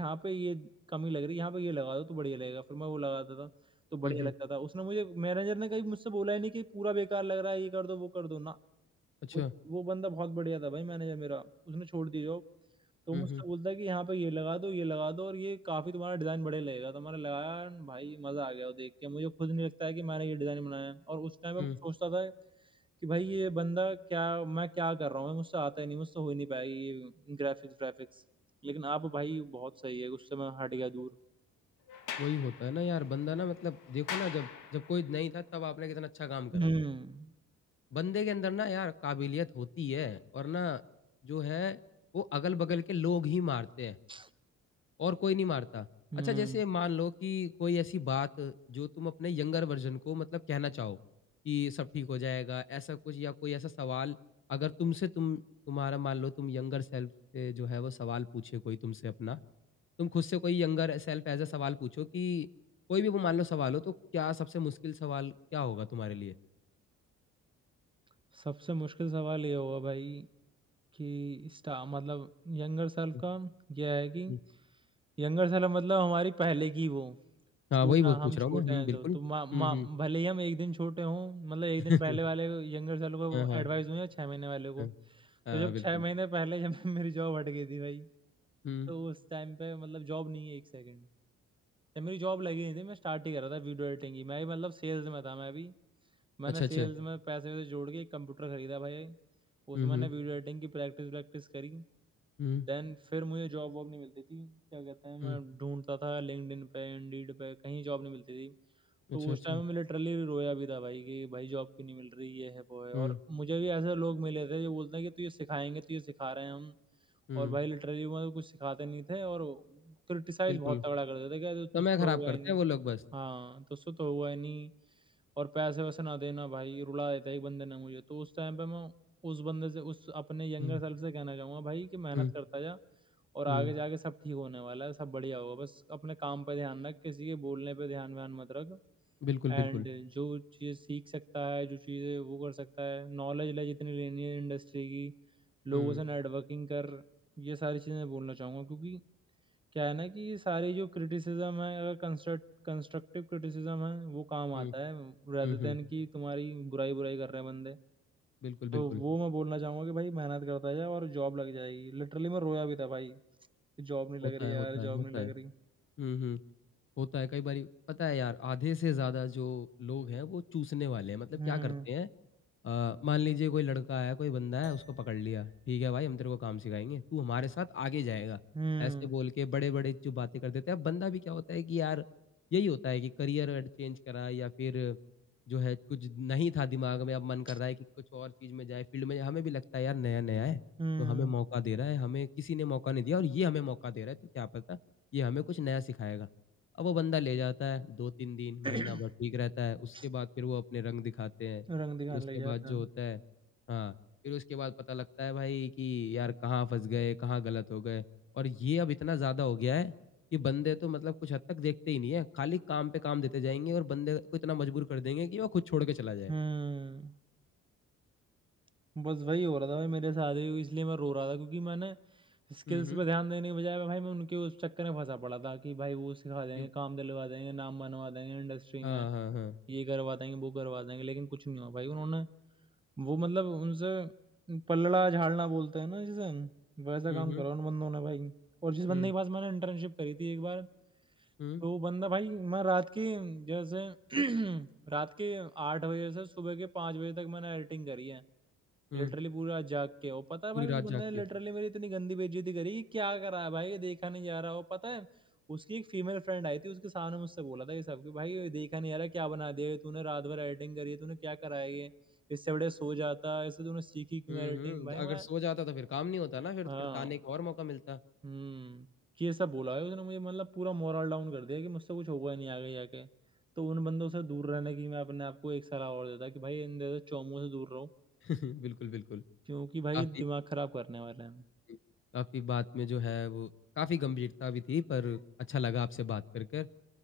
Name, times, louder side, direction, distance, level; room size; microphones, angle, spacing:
voice 1, 0.0-3.5 3.9-8.6 9.3-12.4 13.1-22.3 23.0-27.9 28.6-31.1 36.5-37.3 44.1-44.3 46.1-46.6 68.3-70.3 71.0-74.3 75.2-77.2 77.8-84.9 85.5-88.1 88.9-91.0 92.0-95.7 96.4-99.2 99.7-101.9 102.7-108.5 109.1-116.8 117.3-121.7 122.0-122.6 123.1-124.7 125.4-128.9 129.2-132.8 133.3-138.8 139.5-145.1 145.6-147.0 147.4-149.0 149.7-157.8 158.7-163.2 163.8-165.5 171.4-171.9 178.5-179.1 187.5-187.6 190.8-191.3 198.6-199.0 199.9-200.0 201.7-202.9 216.3-217.1 219.0-222.0 222.5-229.1 229.7-232.3 233.0-234.1 234.5-236.5 236.8-238.3 238.6-240.7 241.6-248.2 248.9-255.1 255.5-261.9 262.3-265.2 266.7-267.1 268.2-268.9 269.2-273.1 273.6-277.9 279.5-281.4, right 3 dB, 15° right, 0.7 m, -36 dB
voice 2, 9.2-9.5 13.1-13.4 21.6-21.8 32.2-36.7 37.9-40.8 41.2-41.8 42.1-44.0 45.0-45.9 46.2-51.0 51.4-54.2 54.5-59.4 60.0-62.5 62.9-66.3 74.3-74.4 77.7-79.2 79.5-79.9 81.9-82.2 83.3-83.7 84.8-84.9 85.5-86.0 88.6-88.9 96.5-96.9 99.7-100.1 102.4-102.7 105.2-105.4 109.1-109.6 112.9-113.2 117.3-117.6 120.5-120.8 121.7-123.0 130.6-130.8 132.1-132.3 133.5-133.7 139.2-139.9 145.7-146.0 154.5-154.7 155.4-155.7 158.4-159.0 164.2-165.3 166.0-166.4 167.0-172.1 172.6-178.4 178.8-182.0 182.5-185.0 185.5-187.8 188.1-190.6 191.0-194.8 195.1-196.3 196.8-201.7 202.1-203.2 203.7-204.0 204.2-208.0 208.3-209.9 210.3-216.3 222.7-223.0 226.6-226.7 228.8-229.6 237.1-237.4 238.9-239.1 241.4-241.6 248.9-249.1 250.5-251.2 264.3-268.0 278.2-279.2 279.9-280.1 281.7-281.8 282.1-283.5 283.8-285.2 285.5-286.7, left 8 dB, 40° left, 0.7 m, -34 dB
Sliding door, 31.9-35.2, left 8 dB, 85° left, 1.9 m, -44 dB
sound 1, 174.6-179.2, left 4 dB, 60° left, 5.6 m, -61 dB
27.0 x 13.0 x 9.7 m
cardioid pair, 90°, 30 cm